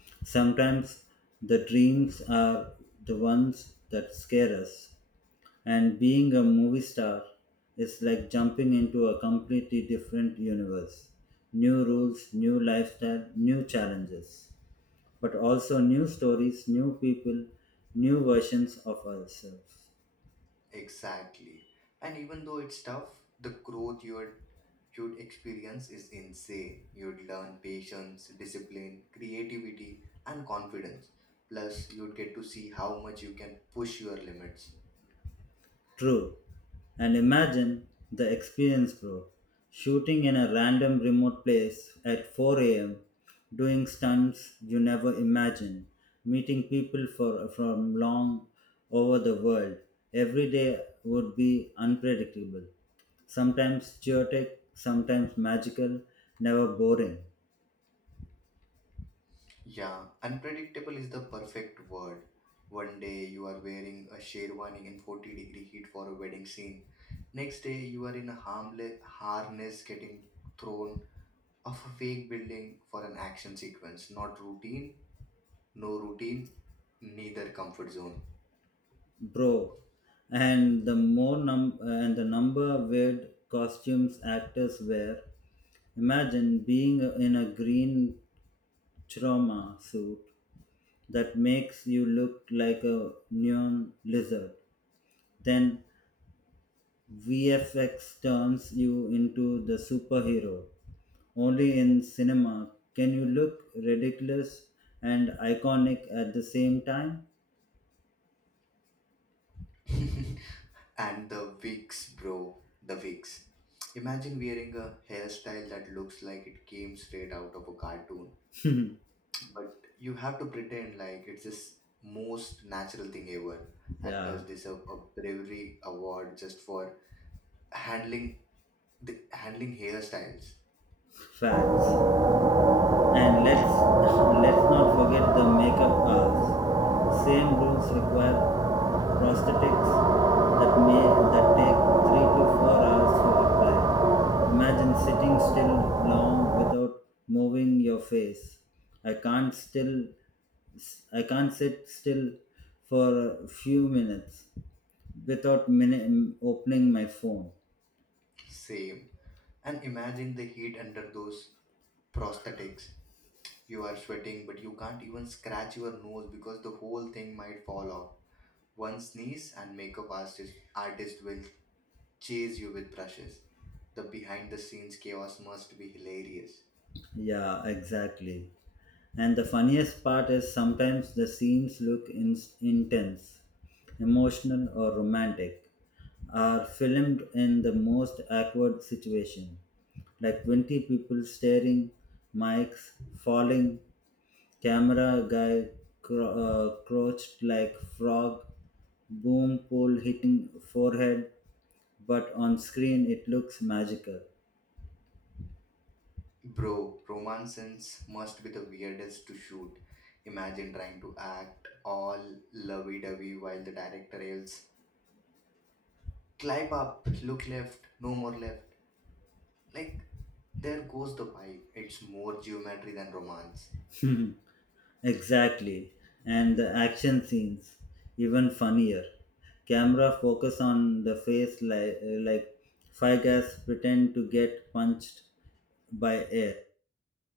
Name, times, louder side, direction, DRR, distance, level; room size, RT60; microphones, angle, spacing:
voice 1, 0.2-1.0 1.4-2.7 3.1-3.6 3.9-4.9 5.7-7.2 7.8-11.0 11.5-14.4 15.2-17.5 17.9-19.6 36.0-36.3 37.0-37.8 38.1-39.2 39.7-43.0 43.5-45.8 46.2-48.4 48.9-49.8 50.1-52.7 53.3-54.5 54.8-56.0 56.4-57.2 79.2-79.7 80.3-85.2 86.0-88.1 89.1-90.2 91.1-94.5 95.4-95.8 97.1-100.6 101.4-102.7 103.0-104.6 105.0-107.2 118.5-119.0 124.0-124.4 131.1-132.0 133.1-136.5 137.1-138.5 139.2-140.0 140.6-141.8 142.0-143.9 144.5-146.9 147.3-148.5 149.0-150.1 150.8-152.4 152.9-154.4 155.1-157.5 177.1-178.5 179.1-183.3 184.0-185.5 186.3-189.5 190.2-191.9 192.3-192.9 193.3-193.8 194.6-195.7 196.0-198.4 199.1-200.5 200.7-201.3 202.1-204.2 220.5-220.6 223.9-224.3 225.0-225.8 226.2-227.6 228.2-229.1 229.7-232.5 233.0-235.1 235.9-236.5, left 2 dB, 45° left, 6 dB, 0.8 m, -27 dB
voice 2, 20.7-21.6 22.0-24.3 24.9-30.0 30.3-31.0 31.5-34.7 59.6-62.2 62.7-70.2 70.6-71.0 71.6-74.9 75.7-76.5 77.0-78.2 109.9-112.5 112.8-113.4 113.9-118.3 119.4-119.7 120.0-121.7 122.0-123.6 124.0-127.2 127.7-128.3 129.0-130.5 158.4-159.3 159.6-161.5 162.1-162.9 163.4-168.1 168.8-171.5 172.2-173.4 174.0-176.6 206.4-209.7 209.9-211.5 211.8-214.6 216.4-218.6 219.7-219.9 220.6-223.7, equal, ahead, -3 dB, 4.1 m, -40 dB
sound 1, 131.5-146.7, right 2 dB, 20° right, 0.5 m, -23 dB
13.5 x 6.8 x 4.1 m, 0.38 s
head